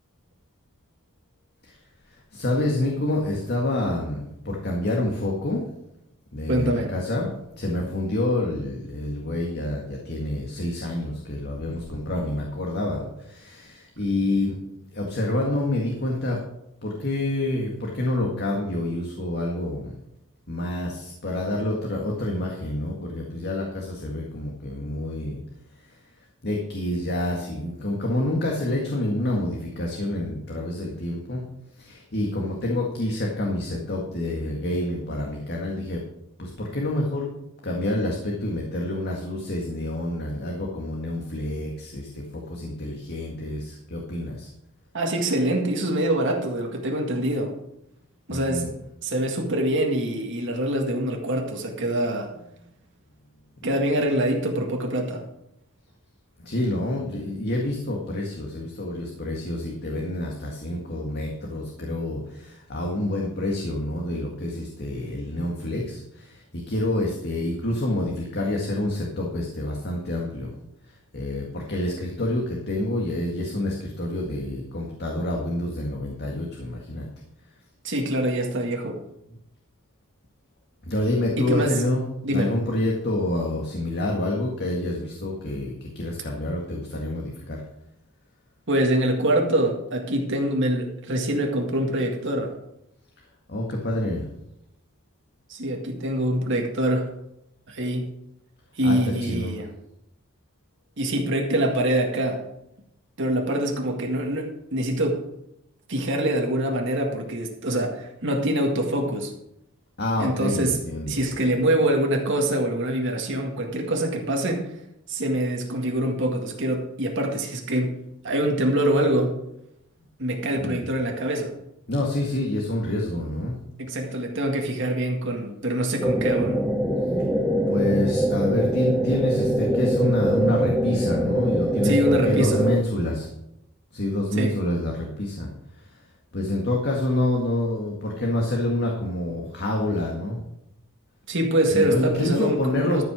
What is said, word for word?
¿Sabes, Nico? Estaba por cambiar un foco de la Cuéntame. casa. Se me fundió el, el güey, ya, ya tiene seis años que lo habíamos comprado, ni me acordaba. Y observando me di cuenta, ¿por qué, por qué no lo cambio y uso algo más para darle otra, otra imagen, ¿no? Porque pues ya la casa se ve como que muy X, ya así, como, como nunca se le ha hecho ninguna modificación en, a través del tiempo. Y como tengo aquí cerca mi setup de gaming para mi canal, dije, pues ¿por qué no mejor cambiar el aspecto y meterle unas luces neón, algo como neon flex, este, focos inteligentes? ¿Qué opinas? Ah, sí, excelente. Y eso es medio barato, de lo que tengo entendido. O sea, Ujú. es- se ve súper bien y, y las reglas de uno al cuarto. O sea, queda, queda bien arregladito por poca plata. Sí, ¿no? Y y he visto precios, he visto varios precios y te venden hasta cinco metros, creo, a un buen precio, ¿no? De lo que es este, el Neon Flex. Y quiero este, incluso modificar y hacer un setup este, bastante amplio. Eh, porque el escritorio que tengo ya ya es un escritorio de computadora Windows del noventa y ocho, imagínate. Sí, claro, ya está viejo. Pero dime, ¿Y qué ¿tú has más? tenido algún Dime. proyecto similar o algo que hayas visto que, que quieras cambiar o te gustaría modificar? Pues en el cuarto, aquí tengo, me, recién me compré un proyector. Oh, qué padre. Sí, aquí tengo un proyector ahí. Ah, está chido. Y, y sí, proyecta en la pared de acá. Pero la parte es como que no, no- necesito fijarle de alguna manera porque, es- o sea, no tiene autofocus. Ah, ok, Entonces, entiendo. si es que le muevo alguna cosa o alguna vibración, cualquier cosa que pase, se me desconfigura un poco. Entonces quiero, y aparte, si es que hay un temblor o algo, me cae el proyector en la cabeza. No, sí, sí, y es un riesgo, ¿no? Exacto, le tengo que fijar bien con, pero no sé con qué aún. Pues, a ver, ti- tienes este, que es una, una repisa, ¿no? Y lo tienes Sí, una con que dos repisa. ménsulas. Sí, dos Sí. ménsulas la repisa. Pues en todo caso, no, no, ¿por qué no hacerle una como jaula, ¿no? Sí, puede ser, Pero estaba pensando incluso como ponerlo, unos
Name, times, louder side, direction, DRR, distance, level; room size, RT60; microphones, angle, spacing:
voice 1, 2.1-5.6 6.3-14.6 14.9-16.4 16.8-20.0 20.5-25.4 25.8-26.0 26.4-31.4 31.8-36.0 36.4-37.3 37.6-44.5 48.3-48.7 56.4-70.5 70.8-77.0 80.8-82.0 82.3-87.6 93.5-94.3 98.8-99.5 110.0-111.3 120.6-120.9 121.9-123.5 127.7-133.3 133.9-135.5 135.7-136.0 136.3-140.4 141.7-143.0, left 1 dB, 55° left, -1 dB, 1.9 m, -27 dB
voice 2, 6.5-6.9 44.9-47.5 48.3-48.7 49.0-52.3 53.6-55.2 77.8-79.0 81.4-81.8 82.2-82.5 88.7-92.5 95.5-97.1 97.7-98.1 98.8-99.7 101.0-102.4 103.2-105.2 105.9-109.3 110.2-110.8 111.1-114.7 115.1-117.9 118.2-119.3 120.2-121.5 123.8-126.6 131.8-132.7 134.3-134.6 141.3-143.0, right 1 dB, 65° right, 2 dB, 2.0 m, -24 dB
sound 1, 126.0-132.8, right 1 dB, ahead, 0.7 m, -23 dB
13.5 x 5.9 x 6.1 m, 0.81 s
head